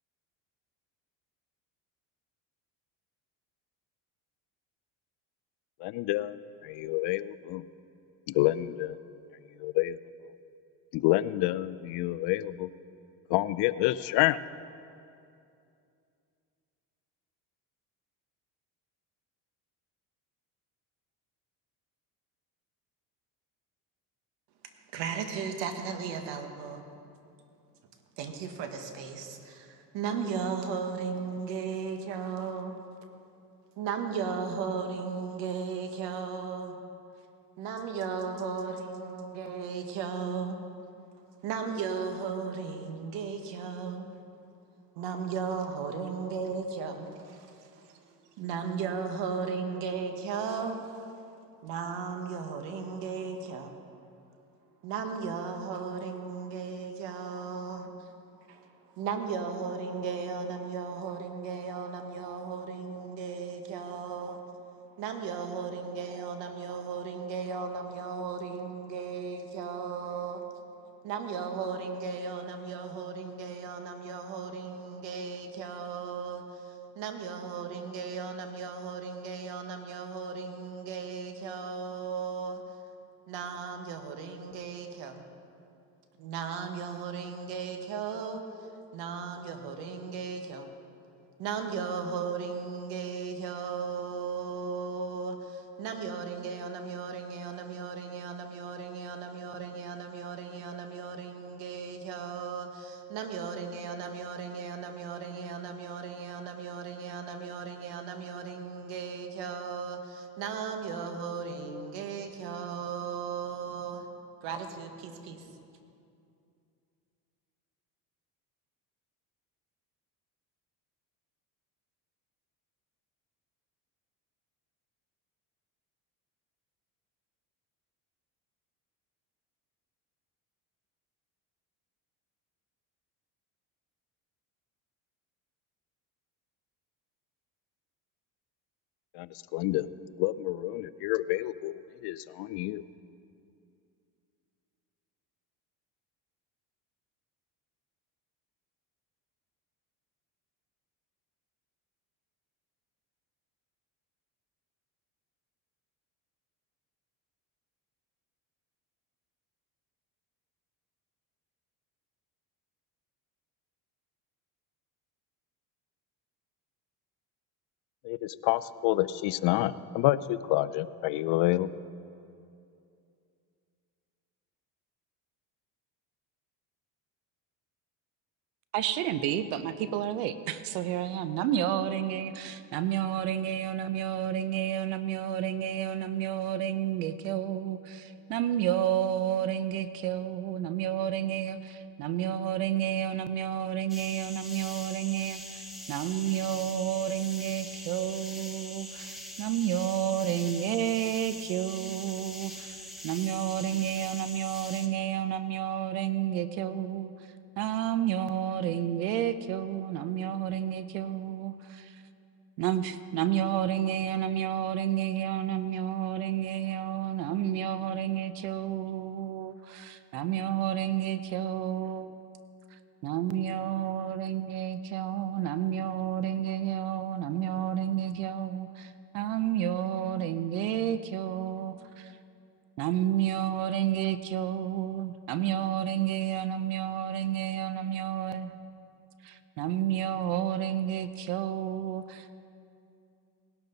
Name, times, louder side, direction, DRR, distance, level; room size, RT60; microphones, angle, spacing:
voice 1, 5.8-7.6 8.3-9.0 9.6-10.0 10.9-12.7 13.3-14.4 139.1-139.9 140.2-141.7 142.0-142.8 168.0-171.7, left 16 dB, 65° left, 17 dB, 0.5 m, -28 dB
voice 2, 24.9-26.8 28.2-32.8 33.8-36.8 37.6-40.6 41.4-44.1 45.0-48.0 48.4-50.9 51.6-53.8 54.8-57.9 58.5-58.7 58.9-64.4 65.0-70.4 71.0-82.6 83.3-85.2 86.2-88.4 88.9-90.7 91.4-114.1 114.4-115.6, right 6 dB, 70° right, 6 dB, 1.6 m, -36 dB
voice 3, 178.7-202.8 203.0-207.1 207.6-211.9 212.6-222.1 223.0-232.1 232.8-238.5 239.2-242.3, right 11 dB, 85° right, 13 dB, 0.7 m, -30 dB
sound 1, 193.9-204.9, left 1 dB, ahead, 1.4 m, -44 dB
18.5 x 12.0 x 4.0 m, 2.6 s
supercardioid pair, 95°, 45 cm